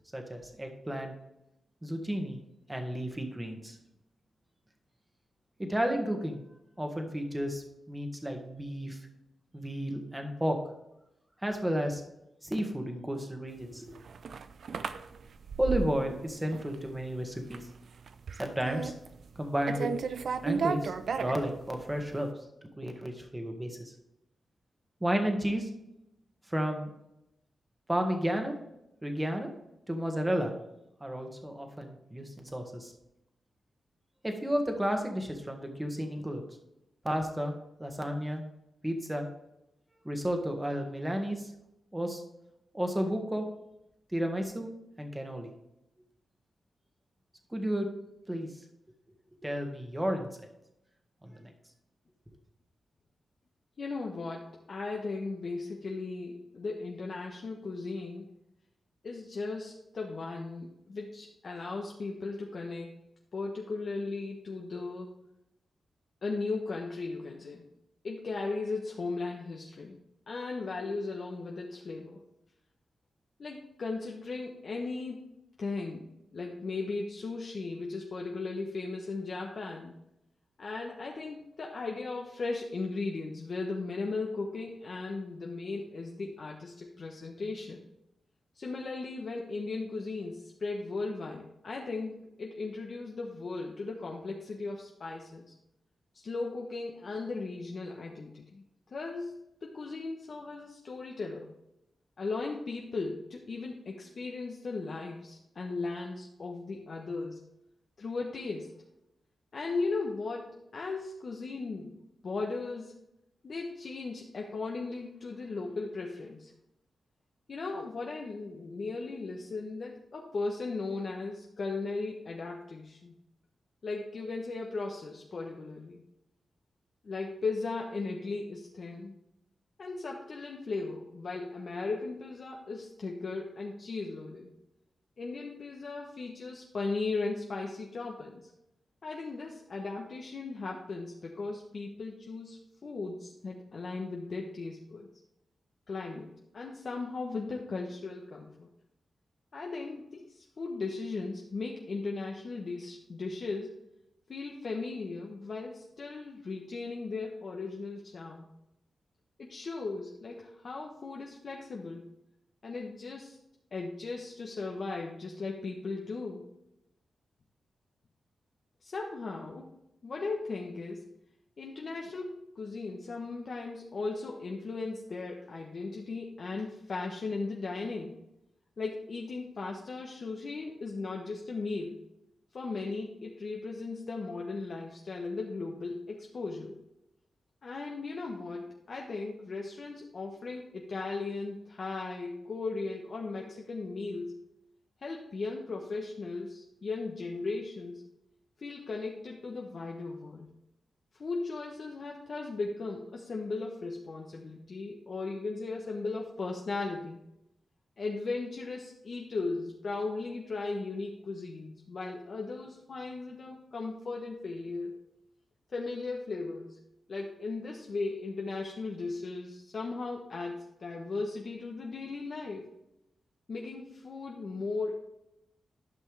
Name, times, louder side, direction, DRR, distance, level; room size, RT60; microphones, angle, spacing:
voice 1, 0.1-1.1 1.8-2.4 2.7-3.8 5.6-6.4 6.8-9.0 9.5-10.6 11.4-12.0 12.4-13.9 15.6-17.6 18.4-18.9 19.4-19.9 20.4-20.9 21.2-22.3 22.8-23.8 25.0-25.7 26.5-26.9 27.9-28.6 29.0-29.5 29.9-30.5 31.0-32.9 34.2-36.4 37.0-37.5 37.8-38.4 38.8-39.2 40.0-41.5 41.9-42.2 42.7-43.5 44.1-44.7 45.0-45.5 47.5-47.9 48.3-48.5 49.4-50.3 51.2-51.5, equal, 15° right, 4 dB, 1.7 m, -32 dB
sound 1, 13.7-16.2 16.5-17.0 17.4-17.7 18.0-19.4 19.7-21.9, right 5 dB, 75° right, 0.5 m, -34 dB
voice 2, 53.8-58.3 59.0-62.9 63.3-65.2 66.2-67.6 68.0-70.0 70.3-72.2 73.4-75.3 75.6-79.9 80.6-87.8 88.6-95.5 96.1-101.5 102.2-107.4 108.0-108.7 109.5-112.9 113.4-116.5 117.5-123.2 123.8-126.0 127.0-129.1 129.8-134.5 135.2-138.5 139.0-145.1 145.9-148.7 149.5-153.8 154.3-158.4 159.4-162.1 162.6-163.4 163.7-166.5 168.8-169.7 170.0-171.1 171.6-178.2 178.8-182.0 182.5-186.8 187.6-194.4 195.0-198.0 198.6-200.5 201.2-207.2 208.0-215.0 215.7-216.8 217.1-222.7 223.5-225.1, left 3 dB, 60° left, 0 dB, 1.0 m, -37 dB
12.0 x 5.5 x 3.3 m, 0.85 s
cardioid pair, 60°, 0 cm